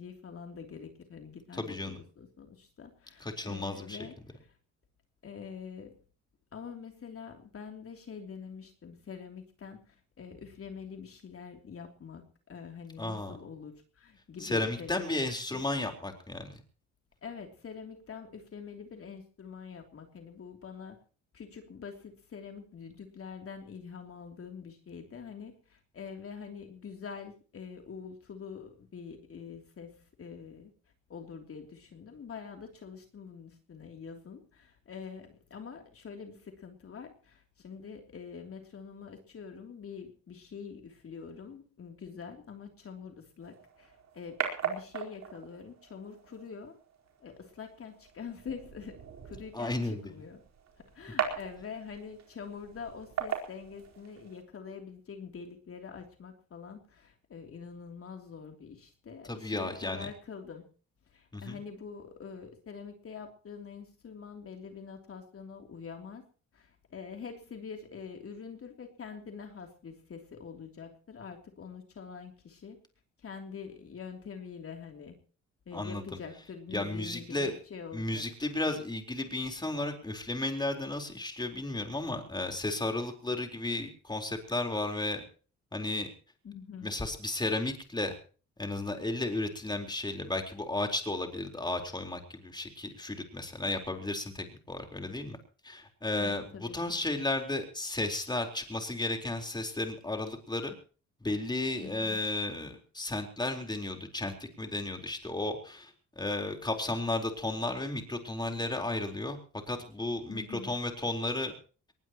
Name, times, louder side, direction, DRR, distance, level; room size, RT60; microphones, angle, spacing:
voice 1, 0.0-4.6 5.2-6.0 6.5-15.7 17.2-21.0 21.3-30.7 31.1-46.8 47.2-50.4 50.8-60.7 61.1-66.2 66.5-72.8 73.2-75.2 75.6-78.3 86.4-86.9 96.1-97.0 101.8-102.2 110.3-110.7, left 6 dB, 50° left, 4 dB, 3.2 m, -45 dB
voice 2, 1.6-2.0 3.2-4.0 13.0-13.4 14.4-16.5 49.5-50.0 59.3-60.1 61.3-61.6 75.7-76.0 76.7-77.5 77.9-85.2 85.7-86.1 86.8-88.1 88.6-95.4 95.6-100.7 101.2-109.4 109.7-111.5, left 2 dB, 15° left, 4 dB, 4.3 m, -33 dB
sound 1, 43.4-54.4, right 7 dB, 60° right, 4.6 m, -40 dB
21.5 x 20.5 x 3.1 m, 0.39 s
cardioid pair, 90°, 30 cm